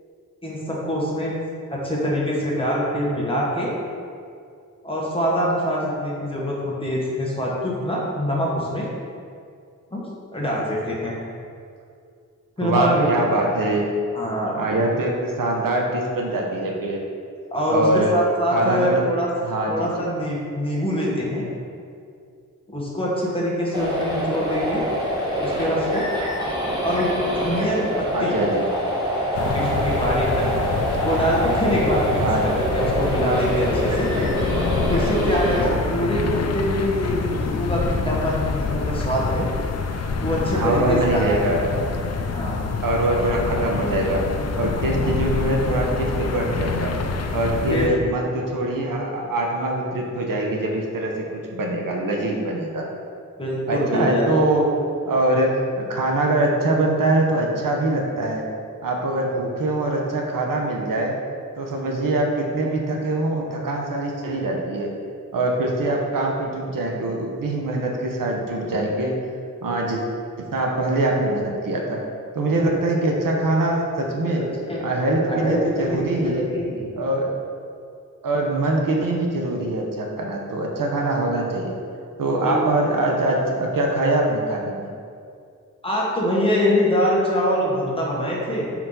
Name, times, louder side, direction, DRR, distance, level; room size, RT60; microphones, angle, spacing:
voice 1, 0.4-1.3 1.7-3.7 4.8-8.9 9.9-10.0 10.3-11.2 12.6-13.2 14.1-14.6 17.5-19.3 19.7-21.4 22.7-24.8 25.4-26.1 26.8-28.3 29.4-30.4 31.0-34.1 34.9-39.5 40.2-41.4 42.3-42.6 45.0-45.1 47.7-47.9 53.4-54.3 74.4-74.9 75.3-76.9 82.4-82.6 85.8-88.7, equal, 15° left, -5 dB, 1.2 m, -24 dB
voice 2, 12.6-13.9 14.6-17.0 17.7-18.1 18.5-19.0 19.4-20.1 28.1-28.7 32.1-32.5 40.5-41.7 42.8-44.3 44.6-47.0 47.3-51.2 51.5-52.9 53.7-54.7 55.1-58.4 58.8-61.2 61.5-64.9 65.3-69.2 69.6-70.0 70.4-72.0 72.3-74.4 74.8-76.5 77.0-77.4 78.2-81.8 82.2-84.9, right 2 dB, 80° right, 0 dB, 0.9 m, -23 dB
sound 1, 23.7-35.7, equal, 15° right, 1.2 m, -25 dB
sound 2, 29.3-47.9, left 4 dB, 50° left, 0.5 m, -26 dB
5.6 x 4.6 x 3.9 m, 2.3 s
wide cardioid pair, 120°, 33 cm